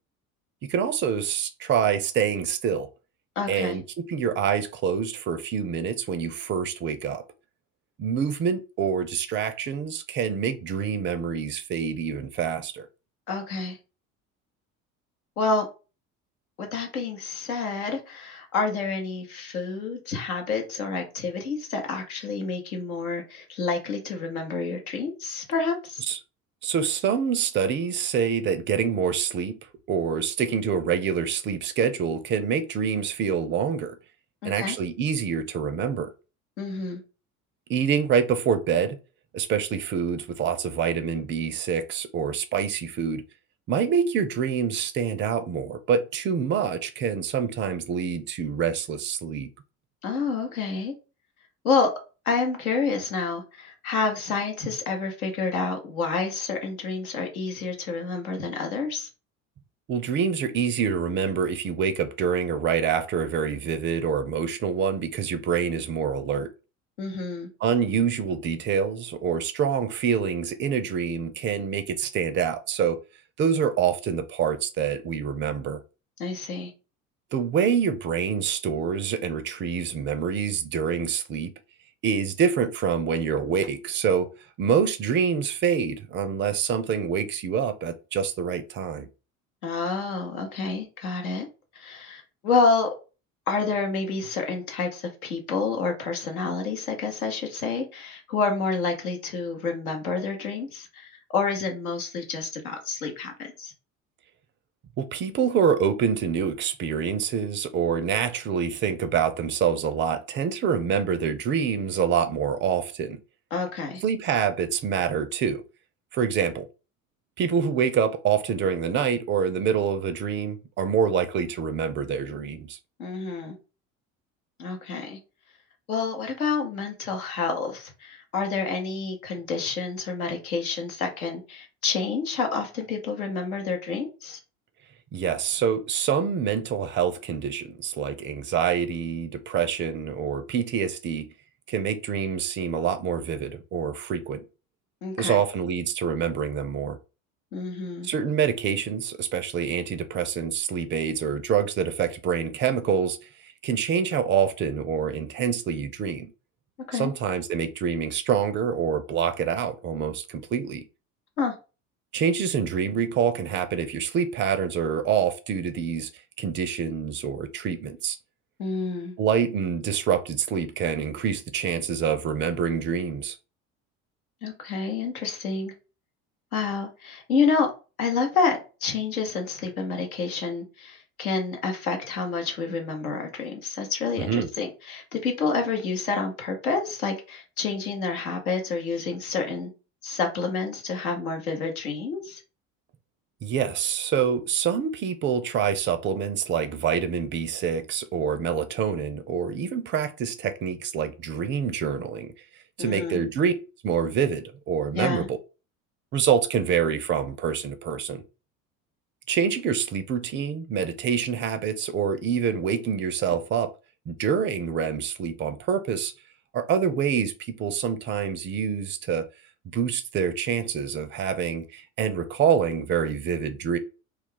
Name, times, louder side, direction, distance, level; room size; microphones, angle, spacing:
voice 1, 0.7-2.9 3.5-7.2 8.0-12.9 26.1-26.2 26.6-29.5 29.9-34.0 34.4-36.1 37.7-39.0 39.3-43.2 43.7-49.5 59.9-66.5 67.6-73.0 73.4-75.8 77.3-81.5 82.0-84.3 84.6-89.1 105.0-113.2 114.0-115.6 116.1-116.7 117.4-122.8 135.1-141.3 141.7-144.4 145.2-147.0 148.0-153.2 153.4-156.3 156.9-160.8 162.1-166.1 166.4-168.2 169.2-173.4 184.2-184.5 193.4-202.3 202.8-203.5 203.8-205.4 206.1-208.2 209.3-213.7 214.1-216.1 216.5-219.3 219.7-223.8, right 7 dB, 30° right, 0.4 m, -26 dB
voice 2, 3.4-3.8 13.3-13.8 15.4-15.6 16.6-26.0 34.4-34.8 36.6-37.0 50.0-50.9 51.6-51.9 52.3-59.1 67.0-67.5 76.2-76.7 89.6-91.5 91.7-92.9 93.5-103.7 113.5-114.0 123.0-123.5 124.6-125.2 125.9-134.4 145.0-145.4 147.5-148.1 156.9-157.1 161.4-161.5 168.6-169.1 174.4-175.7 176.5-177.7 178.0-189.7 190.0-192.4 202.8-203.2 204.9-205.3, left 4 dB, 80° left, 0.8 m, -28 dB
2.3 x 2.2 x 3.6 m
hypercardioid pair, 65°, 42 cm